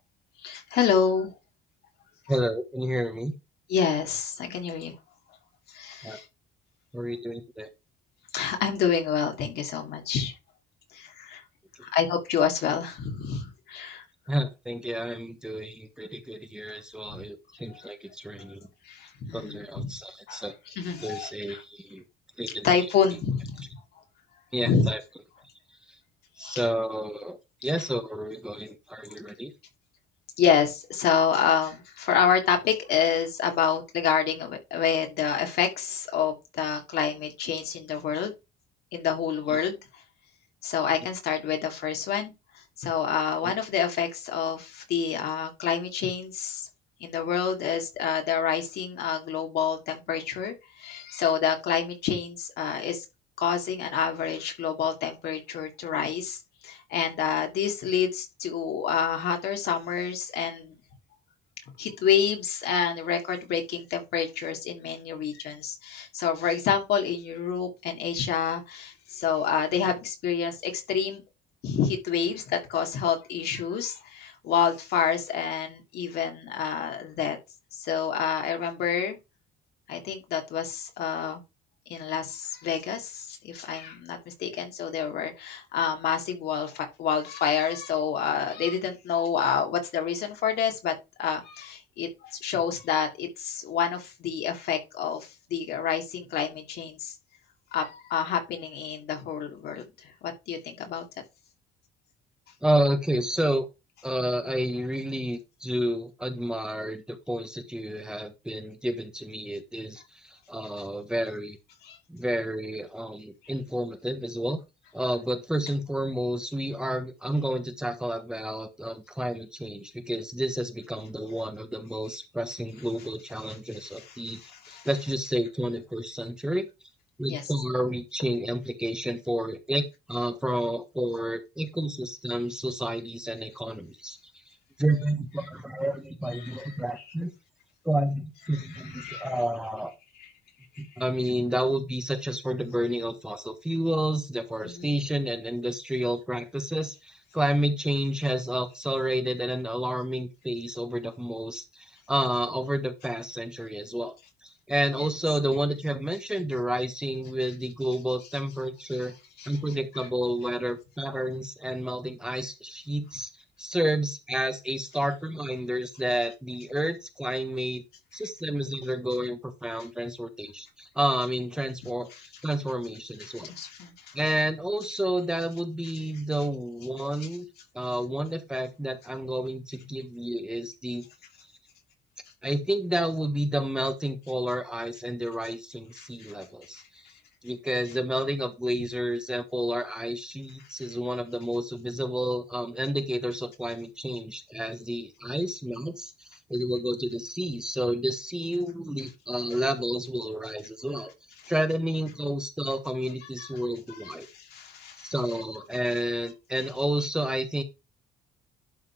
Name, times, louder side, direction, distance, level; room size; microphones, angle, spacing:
voice 1, 0.4-1.3 3.7-4.9 5.7-6.2 8.3-10.3 10.9-11.4 11.8-14.0 17.7-17.8 18.8-19.9 20.3-20.5 20.8-21.6 22.6-23.7 24.6-24.9 26.4-26.6 30.4-38.3 38.9-39.8 40.6-46.7 47.0-53.0 53.4-60.7 61.8-71.2 71.6-77.4 77.7-79.2 79.9-81.4 81.9-97.1 97.7-101.0 111.8-112.0 124.3-124.9 127.3-127.4 136.4-136.7 138.9-139.3 140.2-140.3 144.6-144.9 159.4-159.6 159.9-160.1 173.2-174.2 186.0-186.3 201.4-201.5 203.4-203.5 203.9-205.1, left 7 dB, 70° left, 3.1 m, -28 dB
voice 2, 2.3-3.3 6.0-6.2 6.9-7.7 14.3-18.6 19.3-20.5 21.0-22.0 22.4-22.7 24.5-25.0 26.4-27.4 27.6-29.5 39.5-39.6 43.4-43.5 102.6-103.7 104.0-111.6 112.1-114.6 114.9-126.7 127.2-134.2 134.8-137.3 137.8-139.9 140.8-154.2 154.4-159.1 159.5-163.3 163.6-167.8 168.1-173.5 174.1-177.4 177.7-181.0 182.4-187.0 187.4-201.1 201.5-204.3 205.0-207.6, equal, 5° right, 1.4 m, -30 dB
11.5 x 4.0 x 4.9 m
cardioid pair, 110°, 17 cm